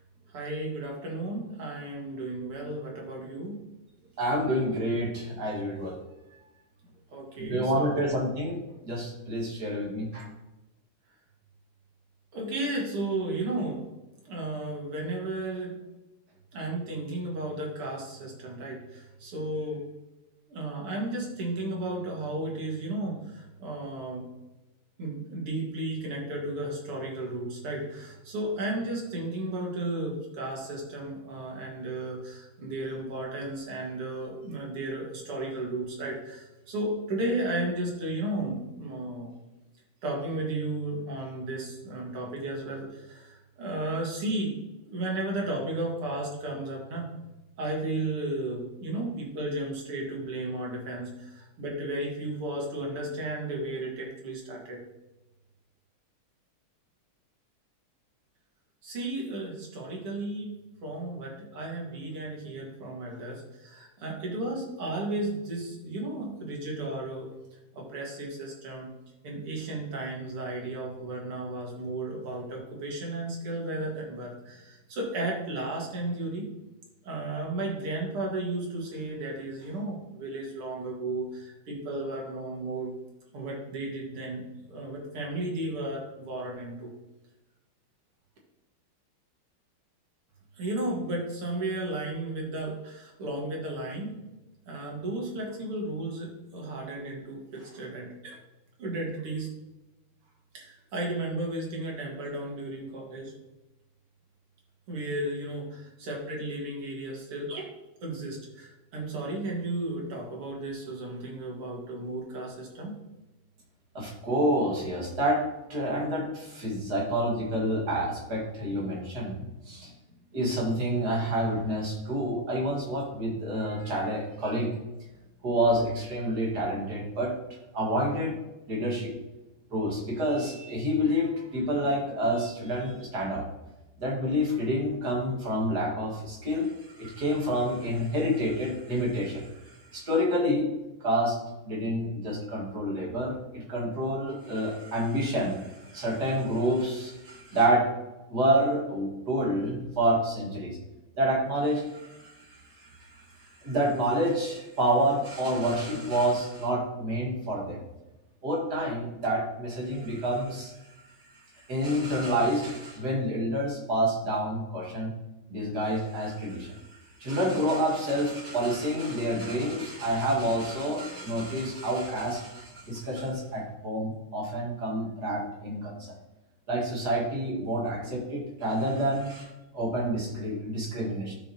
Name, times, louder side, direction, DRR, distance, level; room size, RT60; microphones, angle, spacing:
voice 1, 0.3-3.6 7.1-8.1 12.3-13.8 14.3-15.8 16.5-19.8 20.5-24.2 25.0-39.3 40.0-44.5 44.9-47.1 47.6-54.8 58.8-60.5 60.8-67.3 67.7-68.9 69.2-76.5 77.0-82.9 83.3-84.4 84.7-86.9 90.6-94.2 94.7-98.4 98.8-99.5 100.5-103.3 104.9-107.7 108.0-112.9, right 2 dB, 80° right, -2 dB, 2.8 m, -34 dB
voice 2, 4.2-6.0 7.4-10.3 113.9-115.4 115.7-119.9 120.3-124.7 125.4-127.3 127.7-128.3 128.7-129.1 129.7-133.5 134.0-140.7 141.0-141.4 141.7-147.9 148.3-150.8 151.2-152.6 152.9-157.8 158.4-160.7 161.7-165.1 165.5-166.8 167.2-176.1 176.7-181.3, equal, 50° right, -2 dB, 2.3 m, -28 dB
11.5 x 6.3 x 2.9 m, 1.0 s
omnidirectional pair, 2.4 m